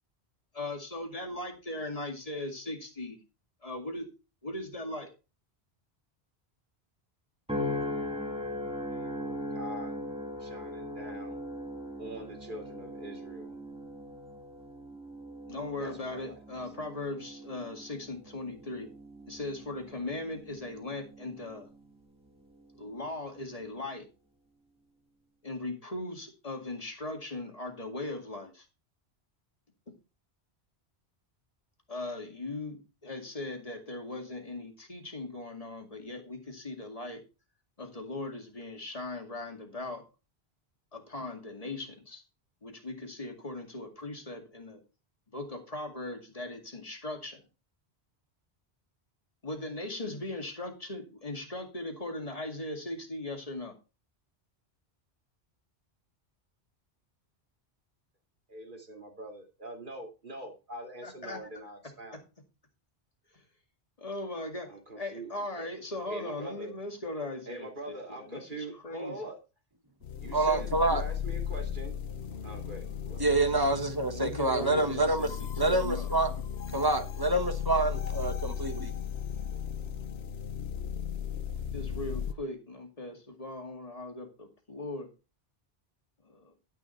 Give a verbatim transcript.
Uh, so that light there in Isaiah sixty, uh, what is what is that light? God shining down on the children of Israel. Don't worry That's about it. Uh, Proverbs uh, six and twenty-three. It says, "For the commandment is a lamp, and the law is a light, and reproofs of instruction are the way of life." Uh, you had said that there wasn't any teaching going on, but yet we can see the light of the Lord is being shined round about upon the nations, which we could see according to a precept in the book of Proverbs that it's instruction. Would the nations be instructed instructed according to Isaiah sixty? Yes or no? Hey, listen, my brother. Uh, no, no. I'll answer no, and then I'll expound. Oh my God! Hey, all right. So hold hey, on. Let me, let's go to Isaiah. Hey, my brother. I'm confused. Hold on. You hold said, on, you asked me a question. I'm great. Yeah, yeah. No, I was just gonna say, Kalak, let him, let him, let him respond. Kalak, let him respond uh, completely. Just real quick, and I'm pass the ball. I want to hog up the floor.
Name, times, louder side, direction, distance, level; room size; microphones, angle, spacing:
voice 1, 0.5-3.2 3.6-4.1 4.4-5.1 15.5-18.9 19.3-21.7 22.7-24.0 25.4-28.7 31.9-37.2 37.8-40.0 40.9-42.2 42.6-44.8 45.3-47.4 49.4-53.7 61.0-61.4 62.1-62.2 63.3-63.4 64.0-69.2 73.5-73.7 74.1-76.1 79.2-79.5 81.1-85.1 86.2-86.5, left 2 dB, 35° left, 2.3 m, -39 dB
sound 1, 7.5-22.0 22.5-22.9, left 1 dB, 5° right, 1.9 m, -40 dB
voice 2, 8.9-10.0 10.4-11.4 12.0-13.6 15.8-16.3 58.5-62.2 64.7-65.7 66.1-66.7 67.5-69.4 70.2-71.9 72.4-73.2, right 1 dB, 50° right, 2.8 m, -43 dB
sound 2, 70.0-82.3, left 8 dB, 90° left, 1.1 m, -36 dB
voice 3, 70.3-71.0 73.2-75.3 75.6-76.3 76.7-78.9, right 2 dB, 20° right, 1.2 m, -27 dB
11.5 x 6.7 x 4.5 m
omnidirectional pair, 1.1 m